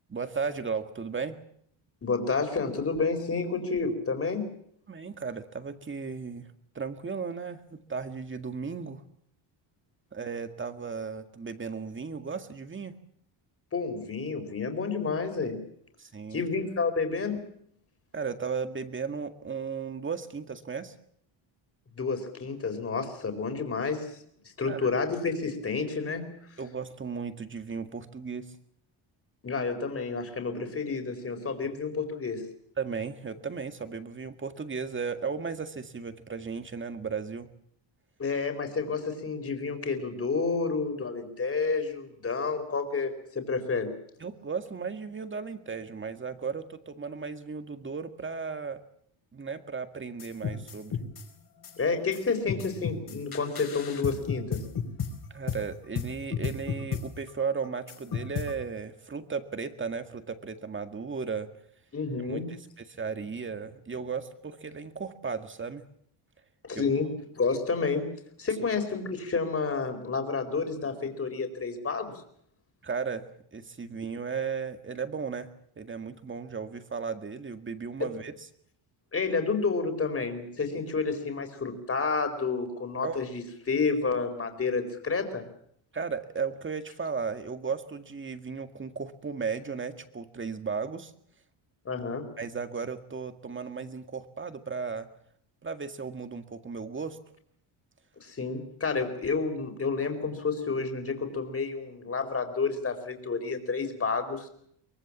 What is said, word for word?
Boa tarde, Glauco. Tudo bem? Boa tarde, Fernando. Tudo bem? Sim, contigo também? Bem, cara. Tava aqui tranquilo, né? Tarde de domingo. É, tava bebendo um vinho. Gosta de vinho? Pô, um vinho, vinho é bom demais aí. Que Sim. vinho que tava bebendo? Cara, eu tava bebendo um Duas Quintas, conhece? Duas quintas, nossa, bom demais. Cara, Estruturado e persistente, né? eu gosto muito de vinho português. Ah, eu também, eu acho que é meu preferido, assim, eu só bebo vinho português. Também, eu também só bebo vinho português. É, é o mais acessível aqui pra gente, né, no Brasil. É, mas você gosta, assim, de vinho o quê? Do Douro, do Alentejo, Dão, qual que é que você prefere? Eu gosto mais de vinho do Alentejo, mas agora eu tô tomando mais vinho do Douro pra, né, pra aprender mais sobre. É, o que que você sente, assim, quando você toma um duas quintas? Cara, ele, ele, o perfil aromático dele é fruta preta, né? Fruta preta madura, é muita Uhum. especiaria. E eu gosto porque ele é encorpado, sabe? Eu, Sim, gosto também. Você sim, conhece um que chama Lavradores da Feitoria Três Bagos? cara, esse vinho é, ele é bom, né? Ele é muito bom. Já ouvi falar dele, eu bebi uma vez. Ele é do Douro também. Você sentiu ele assim mais frutado, com notas de esteva, madeira discreta? Cara, é o que eu ia te falar. Eu gosto de vinho com corpo médio, né? Tipo Três Bagos. Aham. Mas agora eu tô tomando mais encorpado pra, pra ver se eu mudo um pouco o meu gosto. Sim. Cara, eu, eu, eu lembro como se fosse hoje, no dia que eu tomei um Lavradores da Feitoria Três Bagos.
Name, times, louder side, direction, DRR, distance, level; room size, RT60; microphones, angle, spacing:
voice 1, 0.1-1.4 4.9-6.5 6.8-9.0 10.1-13.0 16.0-16.5 18.1-20.9 24.7-24.8 26.6-28.6 32.8-37.5 44.2-48.8 49.3-51.0 55.3-61.5 62.2-62.4 62.8-65.8 66.7-66.8 72.8-75.5 75.8-78.3 83.0-83.2 85.9-91.1 92.4-95.1 95.6-97.2, right 5 dB, 25° right, 8 dB, 1.9 m, -35 dB
voice 2, 2.0-4.5 13.7-15.7 16.3-17.4 22.0-24.1 24.6-26.3 29.4-32.5 38.2-43.9 51.8-54.7 61.9-62.5 66.6-67.1 67.3-68.1 68.4-72.2 78.0-78.1 79.1-85.4 91.8-92.3 98.2-104.5, left 4 dB, 30° left, 7 dB, 4.4 m, -30 dB
sound 1, 50.2-51.2 51.6-51.7 52.1-52.2 52.5-55.1 55.5-55.6 56.0-58.5, left 7 dB, 50° left, 4.9 m, -32 dB
24.0 x 23.0 x 7.4 m, 0.68 s
cardioid pair, 130°, 49 cm